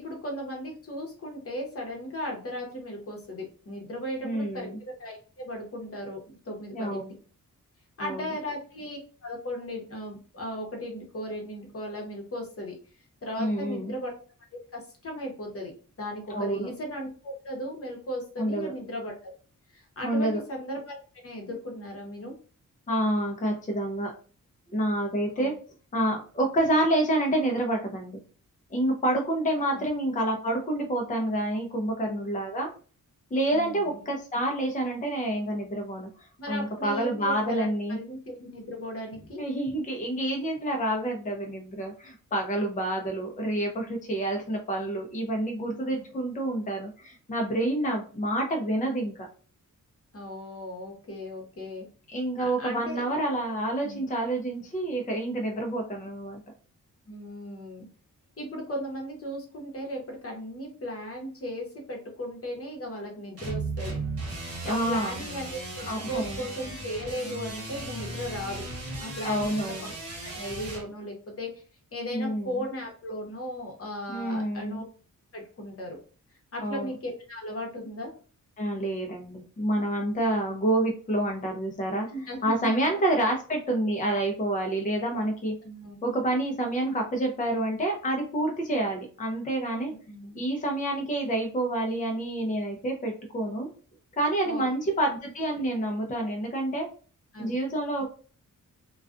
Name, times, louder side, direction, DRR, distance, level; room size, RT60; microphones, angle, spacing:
voice 1, 0.0-7.1 8.0-12.7 13.2-14.1 14.7-15.7 16.0-19.3 19.7-21.0 21.2-22.3 25.4-25.5 29.6-29.8 33.5-34.0 36.4-39.4 45.9-46.0 50.1-51.9 52.4-53.0 53.8-54.0 57.1-57.9 58.4-64.0 64.7-68.7 69.0-69.7 70.2-71.6 71.9-74.8 75.3-76.0 76.5-78.1 82.1-82.4 82.6-82.9 85.6-86.1 90.1-90.4 94.4-94.7 97.3-97.6, equal, 40° left, 1 dB, 0.9 m, -36 dB
voice 2, 4.2-4.8 6.7-7.0 8.0-8.3 13.4-13.9 16.3-16.7 18.4-18.7 20.0-20.4 22.9-24.1 24.7-25.5 25.9-28.2 28.7-32.7 33.3-36.1 36.5-38.0 39.4-49.3 52.1-56.4 64.6-65.2 65.9-66.4 69.2-69.9 72.0-72.6 74.1-74.8 76.6-76.9 78.6-82.1 82.4-85.5 86.0-89.9 90.3-93.7 94.2-96.9 97.4-98.1, right 1 dB, 25° left, 2 dB, 0.5 m, -28 dB
sound 1, 63.4-70.8, right 2 dB, 45° right, 0.9 m, -36 dB
2.3 x 2.3 x 2.4 m, 0.39 s
wide cardioid pair, 95°, 34 cm